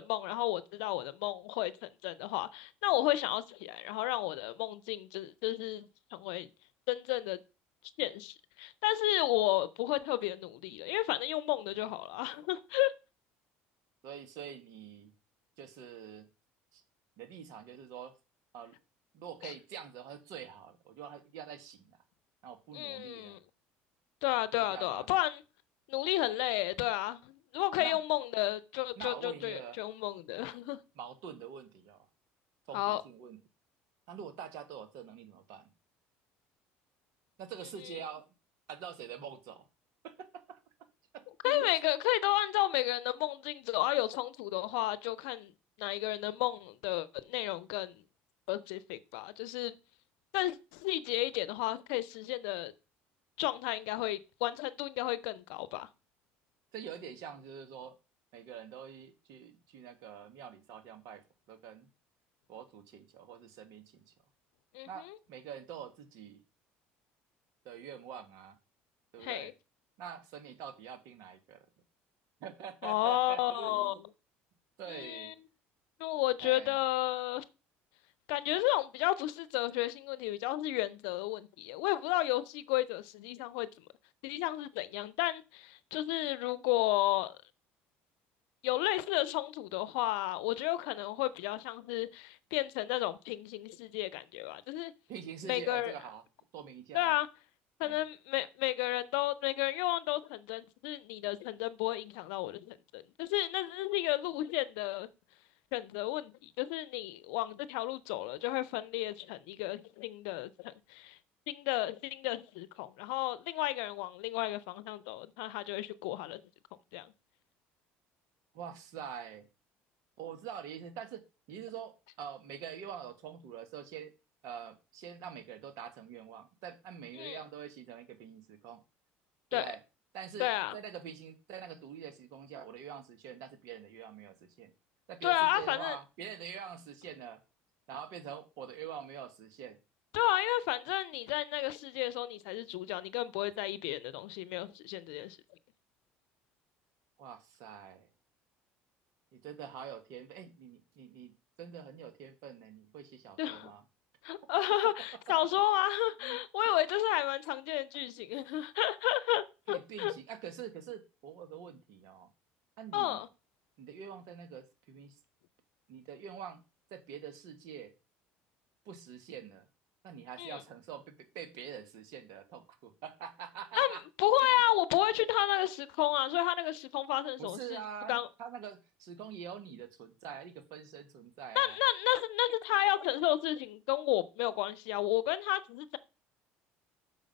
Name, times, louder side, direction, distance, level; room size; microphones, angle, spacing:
voice 1, 0.0-6.5 6.9-7.4 8.0-12.9 19.4-19.5 22.7-23.4 24.2-25.4 25.9-30.8 32.7-33.0 41.4-45.5 45.8-47.9 48.5-49.7 50.3-52.7 53.4-55.9 64.7-65.2 69.2-69.5 72.8-73.9 74.9-75.3 76.0-77.4 78.3-83.7 84.2-87.4 88.6-94.9 95.5-95.9 96.9-97.3 97.8-105.1 105.7-111.2 111.5-116.4 116.9-117.1 127.2-127.4 129.5-129.7 130.4-130.8 135.2-136.0 140.1-145.4 153.4-153.7 154.2-160.1 162.9-163.3 170.4-170.6 173.7-177.8 178.1-178.3 181.6-186.0, left 17 dB, 80° left, 0.6 m, -32 dB
voice 2, 14.0-15.1 15.6-16.3 16.7-16.8 17.2-18.1 18.5-18.7 19.1-22.0 22.4-23.4 24.6-25.1 27.8-28.0 29.0-29.8 30.9-32.1 32.7-33.4 34.1-35.6 37.4-38.3 38.7-39.7 40.0-40.6 41.1-41.7 56.7-57.9 58.3-61.9 62.5-64.0 64.9-66.4 67.6-68.6 69.1-69.5 70.0-71.7 72.4-74.0 74.8-75.4 76.4-76.8 95.1-96.2 96.5-97.1 97.8-98.0 118.5-119.5 120.2-124.1 124.4-128.8 129.5-129.8 130.1-134.7 135.1-137.4 137.9-139.8 147.2-148.1 149.3-153.8 155.3-155.4 156.2-156.4 159.7-162.3 162.8-163.2 163.8-165.2 165.9-166.6 166.9-167.9 168.8-169.7 170.0-174.0 174.4-174.5 177.4-181.8, right 8 dB, 70° right, 1.5 m, -46 dB
6.4 x 5.2 x 6.4 m
hypercardioid pair, 75°, 6 cm